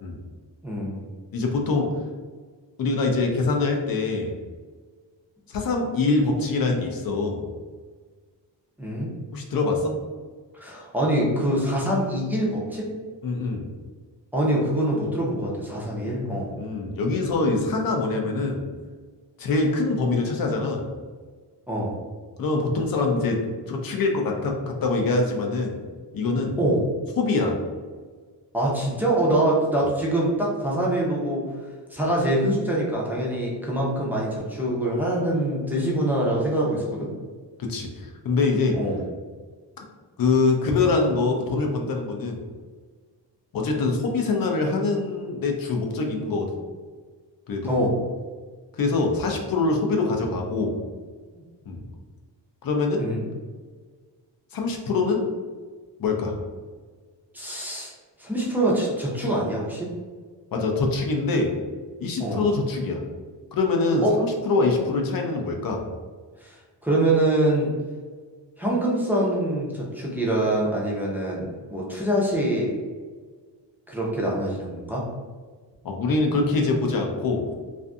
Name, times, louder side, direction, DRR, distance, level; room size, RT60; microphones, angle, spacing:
voice 1, 0.6-1.1 8.8-9.1 10.5-12.8 14.3-16.5 21.7-21.9 26.6-26.8 28.5-31.4 31.9-37.1 38.7-39.0 47.6-47.9 51.3-51.4 53.0-53.2 57.3-57.9 58.2-59.9 62.2-62.4 64.0-64.1 66.4-67.7 68.6-72.7 73.9-75.0, right 1 dB, 5° right, -5 dB, 0.5 m, -24 dB
voice 2, 1.3-1.9 2.8-4.4 5.5-7.5 9.3-10.0 13.2-13.7 16.6-18.7 19.4-20.9 22.4-25.8 26.1-26.6 27.2-27.6 37.6-38.8 40.2-42.4 43.5-46.6 47.5-47.7 48.7-50.7 51.7-51.9 52.6-53.1 54.5-55.3 56.0-56.4 60.5-61.5 62.0-63.0 63.5-65.8 75.8-77.4, left 3 dB, 50° left, 2 dB, 0.5 m, -24 dB
2.6 x 2.5 x 2.3 m, 1.5 s
wide cardioid pair, 130°, 44 cm